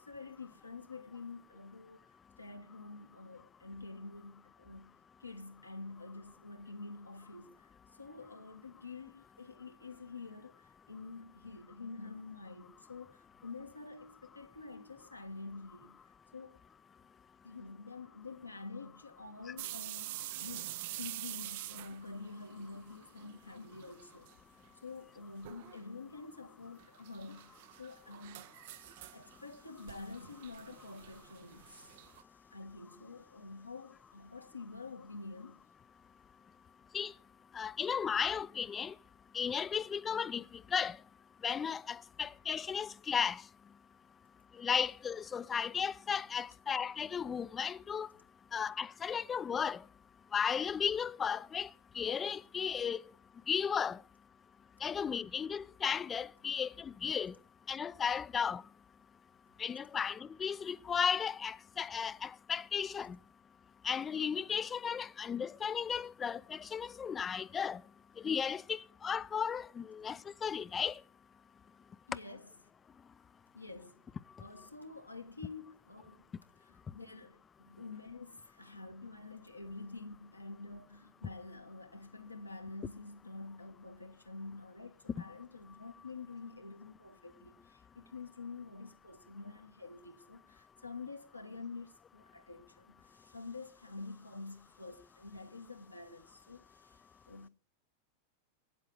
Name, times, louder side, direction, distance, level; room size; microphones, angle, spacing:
voice 1, 0.0-2.1 2.4-4.9 5.2-7.7 8.0-16.0 16.3-16.6 17.4-24.3 24.8-27.5 27.8-35.6 72.1-72.5 73.5-74.0 74.4-76.3 76.6-97.5, left 3 dB, 85° left, 1.6 m, -48 dB
sound 1, 19.6-23.4 23.6-24.3 24.7-24.8 25.4-25.8 26.8-32.2, right 15 dB, 50° right, 0.7 m, -46 dB
voice 2, 37.5-38.9 39.3-40.4 40.7-41.0 41.4-43.4 44.6-48.1 48.5-49.8 50.3-51.7 52.0-53.0 53.5-54.0 54.8-57.3 57.7-58.6 59.6-63.2 63.8-67.8 68.2-71.0, left 7 dB, 20° left, 0.5 m, -35 dB
12.5 x 9.4 x 7.8 m
figure-of-eight pair, 90°, 0 cm